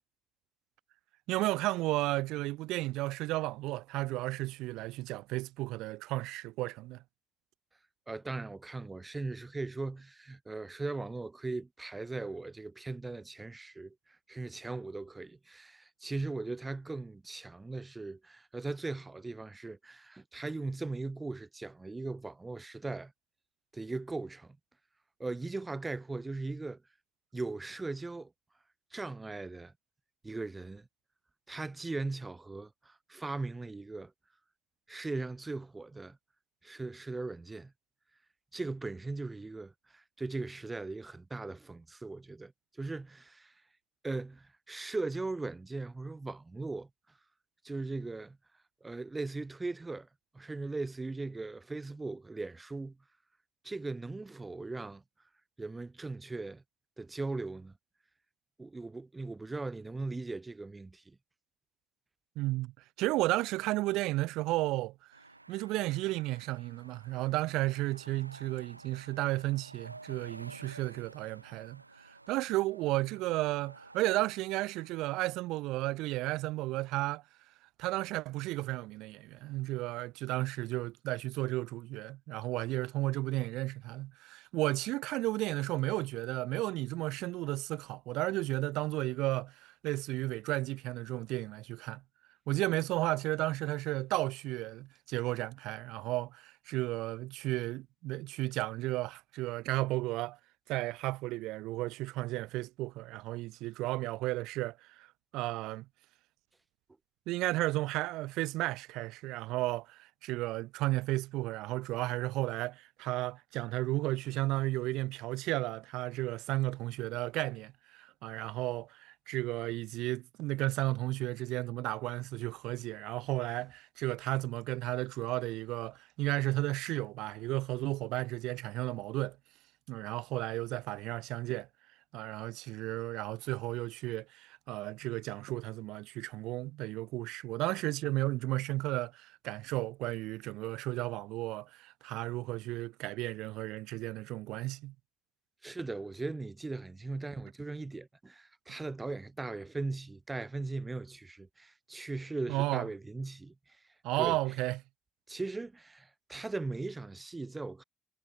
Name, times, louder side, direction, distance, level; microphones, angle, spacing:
voice 1, 1.3-7.0 62.4-65.0 65.5-77.2 77.8-92.0 92.5-100.4 100.7-105.1 105.3-105.9 107.3-129.4 129.9-131.7 132.1-144.9 152.5-152.9 154.0-154.8, right 18 dB, 65° right, 0.8 m, -33 dB
voice 2, 8.1-13.9 14.3-23.1 23.7-24.6 25.2-26.8 27.3-28.3 28.9-29.7 30.2-30.9 31.5-34.1 34.9-36.2 36.6-37.7 38.5-42.5 42.8-43.5 44.0-46.9 47.6-48.4 48.8-50.1 50.3-53.0 53.6-55.0 55.6-56.6 57.0-57.7 58.6-61.2 145.6-153.8 154.2-154.4 155.3-157.8, right 3 dB, 20° right, 2.8 m, -39 dB
sound 1, 65.1-75.4, right 2 dB, 90° right, 4.7 m, -53 dB
figure-of-eight pair, 45°, 0 cm